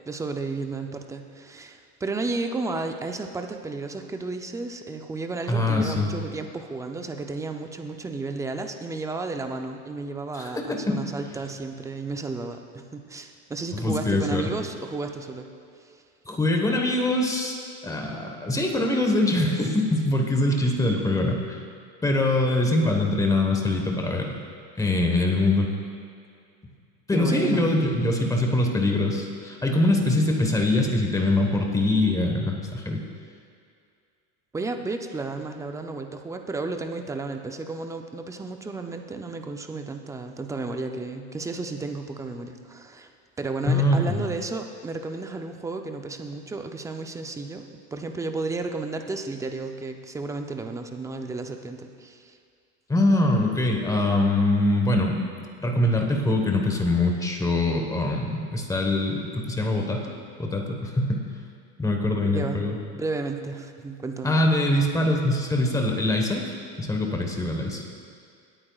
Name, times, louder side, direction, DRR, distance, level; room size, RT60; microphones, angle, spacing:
voice 1, 0.1-15.5 15.8-15.9 27.1-27.7 34.5-43.1 43.4-47.7 47.9-52.4 62.3-62.6 62.9-64.4, right 3 dB, 10° right, 5 dB, 0.5 m, -33 dB
voice 2, 5.5-6.1 10.3-11.0 13.7-14.4 16.3-17.6 17.8-21.6 22.0-24.3 24.8-25.7 27.1-33.0 43.7-44.2 52.9-55.2 55.6-60.1 60.4-61.2 61.8-62.8 64.2-67.8, left 2 dB, 10° left, 1 dB, 1.2 m, -23 dB
18.5 x 8.9 x 2.4 m, 2.3 s
supercardioid pair, 130°, 36 cm